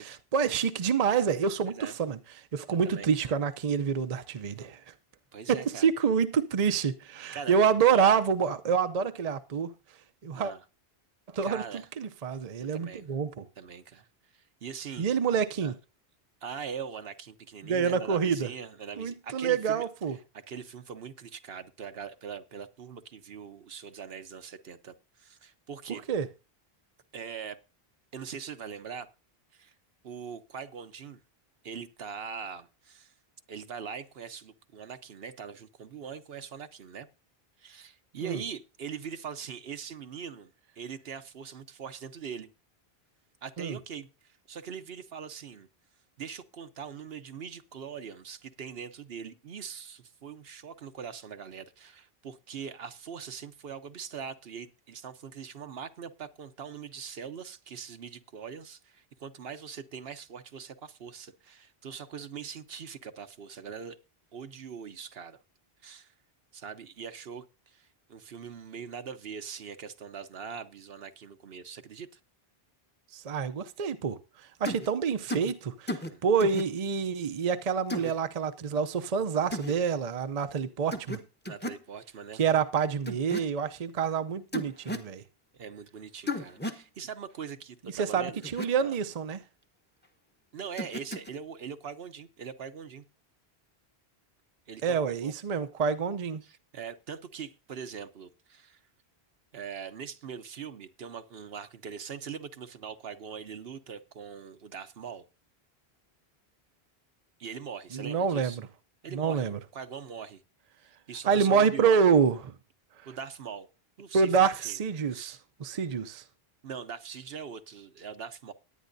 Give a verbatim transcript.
Pô, é chique demais, velho. Eu sou Pois muito é, fã, mano. Eu fico eu muito também. triste que o Anakin ele virou Darth Vader. Pois Eu é, cara. fico muito triste. Cara, Eu adorava, o- eu adoro aquele ator. Eu ah, adoro tudo cara, que ele faz, velho. eu Ele é muito também. bom, pô. Também, cara. E E assim. ele, molequinho, Ah, ah, é, o Anakin pequenininho, né? ganhando a Na corrida. navezinha, na navezinha. Muito Aquele legal, filme, pô. aquele filme foi muito criticado pela, ga- pela, pela turma que viu O Senhor dos Anéis dos anos setenta. Por Por quê? quê? É, eu não sei se você vai lembrar, o Qui-Gon Jinn, ele tá, ele vai lá e conhece o, Lu- o Anakin, né? Tá junto com o Obi-Wan e conhece o Anakin, né? E Hum, aí, ele vira e fala assim, esse menino, ele tem a força muito forte dentro dele. Até aí, hum. ok. Só que ele vira e fala assim: deixa eu contar o número de midi-chlorians que tem dentro dele. Isso foi um choque no coração da galera. Porque a força sempre foi algo abstrato. E aí eles estavam falando que existia uma máquina para contar o número de células, que esses midi-chlorians. E quanto mais você tem, mais forte você é com a força. Então isso é uma coisa meio científica para a força. A galera odiou isso, cara. Sabe? E achou um filme meio nada a ver, assim, a questão das naves, o Anakin no começo. Você acredita? Ah, eu gostei, pô. Achei tão bem feito. Pô, e, e, e aquela mulher lá, aquela atriz lá, eu sou fãzaço dela, a Natalie Portman, Natalie Portman, né? que era a Padmé. Eu achei um casal muito bonitinho, velho. É muito bonitinho, cara. E sabe uma coisa que eu E você tava sabe que lendo? tinha o Liam Ah. Neeson, né? Não, é, esse, ele é o, ele é o Qui-Gon Jinn, ele é Qui-Gon Jinn. Ele que é o É, ué, Qui-Gon. isso mesmo, Qui-Gon Jinn. É, tanto que, por exemplo, é, nesse primeiro filme tem uma- um arco interessante. Você lembra que no final o Qui-Gon ele luta com o Darth Maul? E ele morre, você lembra Não disso? lembro. Ele Não morre, o lembro. Qui-Gon morre. E Ah, sobra ele só o morre Obi-Wan, pro, o Darth Maul, o pro Sith, Darth enfim. Sidious. O Sidious. Não, o Darth Sidious é outro, é o Darth Maul.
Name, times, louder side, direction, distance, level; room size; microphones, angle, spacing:
voice 1, 0.0-2.2 2.5-4.8 5.5-9.7 10.2-10.5 11.3-11.6 12.0-13.4 15.0-15.7 17.6-18.5 19.0-20.2 26.1-26.3 38.2-38.4 43.6-43.8 73.1-74.2 74.6-81.2 82.4-85.2 87.9-89.4 94.8-96.4 107.9-108.7 109.1-109.6 111.3-112.5 114.1-116.2, right 6 dB, 45° right, 0.7 m, -27 dB
voice 2, 1.6-2.0 2.7-3.1 5.3-5.9 7.3-7.5 7.9-8.1 10.3-10.6 11.4-11.9 12.7-13.0 13.6-14.1 14.3-15.2 15.6-15.7 16.4-20.2 20.5-26.0 27.1-27.6 28.1-29.1 29.5-29.7 30.0-31.2 31.6-33.1 33.5-37.1 37.6-42.5 43.4-45.7 46.2-64.0 64.3-65.4 65.8-66.1 66.5-72.2 76.0-76.2 81.4-82.4 85.5-88.4 88.8-89.0 90.5-93.0 94.7-95.3 96.4-98.8 99.5-105.2 107.4-108.6 109.0-110.4 110.8-112.0 113.1-113.7 114.0-114.3 114.6-114.8 115.1-115.4 116.6-118.5, right 7 dB, 70° right, 1.0 m, -42 dB
sound 1, 74.6-74.9 75.3-75.5 75.9-76.1 76.4-76.6 77.9-78.1 79.5-79.7 80.9-81.2 81.4-81.8 83.1-83.4 84.5-85.1 86.3-86.8 88.4-88.7 90.8-91.3, left 1 dB, 10° left, 0.9 m, -34 dB
18.0 x 9.3 x 2.6 m
omnidirectional pair, 1.0 m